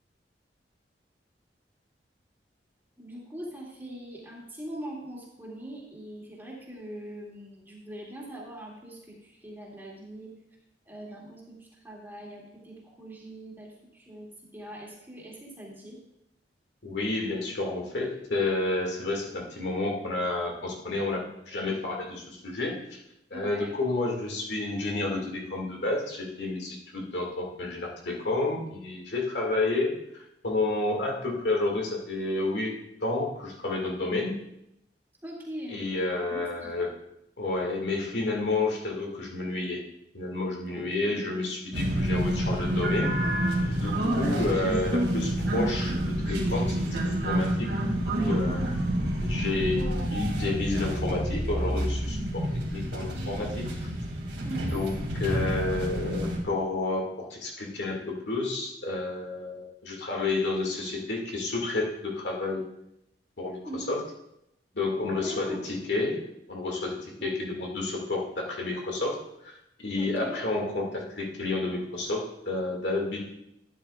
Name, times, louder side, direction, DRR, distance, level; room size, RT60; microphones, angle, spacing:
voice 1, 3.0-10.3 10.9-16.0 23.3-23.8 35.2-35.8 36.3-36.7 40.7-41.2 43.9-44.2 49.7-50.1 54.4-54.8 63.7-64.0 65.2-65.6 67.2-67.4 70.0-70.4, right 1 dB, 10° right, -3 dB, 2.3 m, -42 dB
voice 2, 16.8-23.0 23.3-32.7 33.0-34.3 35.7-36.9 37.4-39.8 40.1-43.1 43.7-46.8 47.0-47.7 48.2-48.6 49.2-52.5 52.7-53.6 54.7-54.9 55.2-62.6 63.4-64.0 64.7-66.2 66.5-69.2 69.4-73.3, left 2 dB, 75° left, -1 dB, 2.1 m, -30 dB
sound 1, 41.7-56.4, right 1 dB, 90° right, 2.4 m, -28 dB
12.5 x 9.8 x 2.4 m, 0.81 s
head